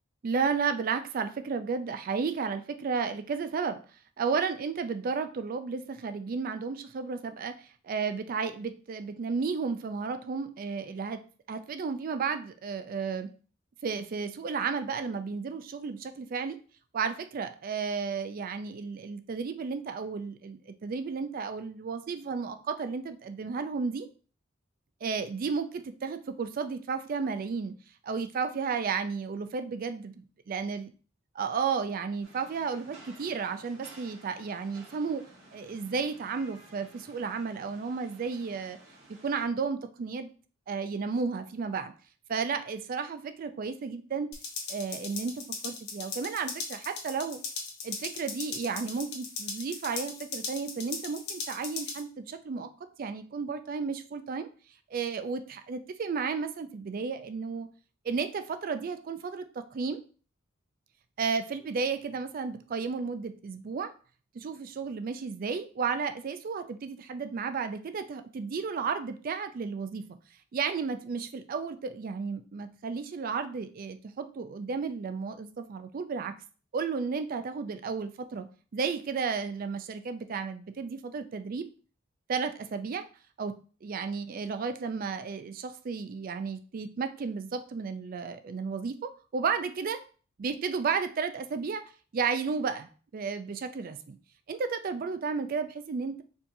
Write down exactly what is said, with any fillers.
لا، لأ، بالعكس على فكرة بجد أحييك على الفكرة لكذا سبب. أولًا أنت بتدرّب طلاب لسه خارجين ما عندهمش خبرة سابقة، آآ بتعي بت بتنمّيهم في مهاراتهم آآ اللي هت هتفيدهم فيما بعد آآ آآ في في سوق العمل بقى لمّا بينزلوا الشغل بشكل فعلي. وعلى فكرة آآ يعني ال التدريب اللي أنت أو ال ال التدريب اللي أنت أو الوظيفة المؤقتة اللي أنت بتقدّمها لهم دي، آآ دي ممكن تتاخد في كورسات يدفعوا فيها ملايين، أو يدفعوا فيها يعني ألوفات بجد ب لأن ال آه، آه، يعني يدفعوا فيها ألوفات كتير عشان بس يتع يعني يفهموا أ إزاي يتعاملوا في في سوق العمل، أو إن هُم إزاي يكون عندهم تقنيات آآ ينمّوها فيما بعد. فلأ، الصراحة فكرة كويسة جدًا آآ إن أنت فكّرت فيها. وكمان على فكرة حتى لو الفكرة دي يعني ممكن تضيف عليها فكرة تانية، في إن أنت ممكن تعيّن حد بشكل مؤقت، يعني يكون part time مش full time، آآ وتح تتفق معاه مثلًا في البداية إنه إن أنت الفترة دي هتكون فترة تقييم. آآ في البداية كده مثلًا بتقيّمه لمدة أسبوع، تشوف الشغل ماشي إزاي، وعلى أساسه هتبتدي تحدد معاه بعد كده ت تدّي له العرض بتاعك للوظيفة. يعني ما ت مش في الأول ت يعني ما تخلّيش العرض آآ تحطّه قدّام الموظف على طول، بالعكس قُل له إن أنت هتاخد الأول فترة زي كده لمّا الشركات بتعمل، بتدّي فترة تدريب ثلاث أسابيع، أو يعني لغاية لمّا آآ الشخص ي يعني يتمكن بالضبط من ال من الوظيفة، وبعد كده بيبتدوا بعد الثلاث أسابيع يعينوه بقى ب بشكل رسمي. أنت تقدر برضه تعمل كده بحيث إن أنت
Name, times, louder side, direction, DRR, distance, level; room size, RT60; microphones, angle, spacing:
voice 1, 0.2-3.8 4.2-11.2 11.5-13.3 13.8-16.6 16.9-24.1 25.0-27.8 28.0-30.9 31.4-35.2 35.5-38.8 39.2-40.3 40.7-41.9 42.3-44.3 44.7-47.4 47.8-52.7 53.0-54.5 54.9-57.7 58.0-60.0 61.2-63.9 64.3-70.0 70.5-76.3 76.7-78.5 78.7-81.7 82.3-83.1 83.4-83.5 83.8-90.0 90.4-91.8 92.1-94.2 94.5-96.2, right 5 dB, 45° right, 9 dB, 0.3 m, -33 dB
Rain, 32.2-39.5, right 1 dB, 80° right, 1.9 m, -54 dB
sound 1, 44.3-52.0, left 4 dB, 55° left, 0.8 m, -38 dB
4.5 x 2.8 x 2.6 m, 0.39 s
head